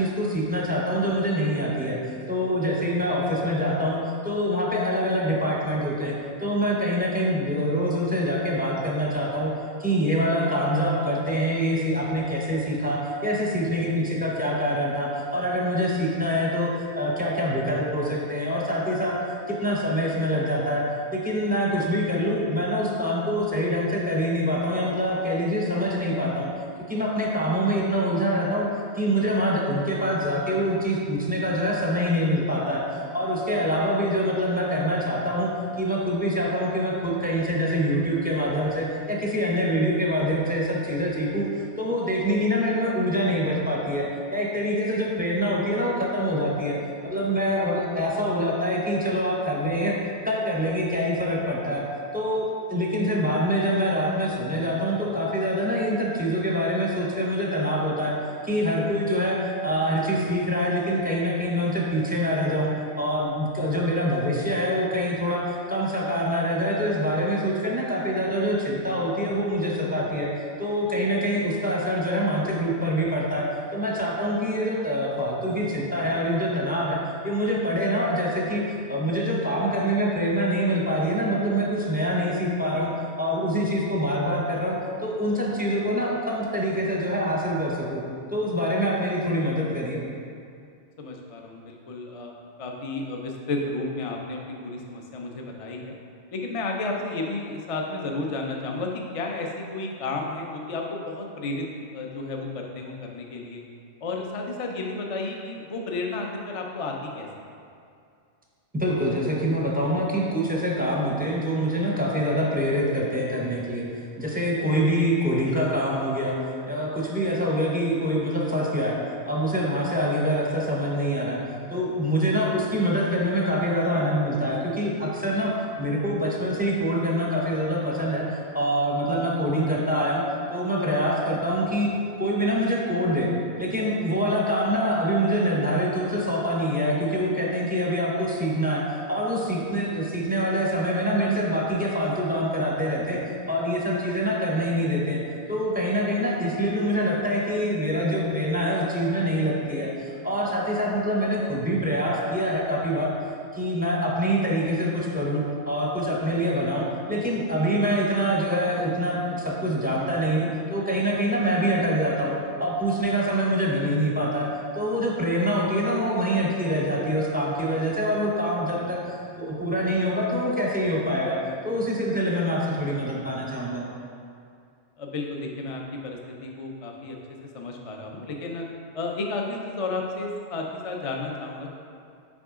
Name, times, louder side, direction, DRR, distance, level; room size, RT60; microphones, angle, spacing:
voice 1, 0.0-2.0 2.3-9.5 9.8-19.2 19.5-20.8 21.1-26.5 26.9-28.7 28.9-35.5 35.8-41.5 41.8-46.8 47.0-50.0 50.2-51.8 52.1-58.1 58.4-62.7 63.0-70.3 70.6-78.6 78.9-82.9 83.2-88.0 88.3-90.0 108.7-113.9 114.2-116.4 116.7-119.0 119.3-121.4 121.7-130.2 130.5-131.9 132.2-133.3 133.6-143.2 143.5-145.2 145.5-153.1 153.5-164.5 164.7-171.4 171.6-173.8, equal, 10° right, -4 dB, 0.6 m, -25 dB
voice 2, 91.0-92.3 92.6-96.0 96.3-101.6 101.9-103.6 104.0-107.3 168.8-168.9 175.0-177.2 177.5-178.7 178.9-181.8, left 3 dB, 40° left, 1 dB, 0.5 m, -32 dB
6.1 x 4.7 x 3.6 m, 2.3 s
omnidirectional pair, 1.2 m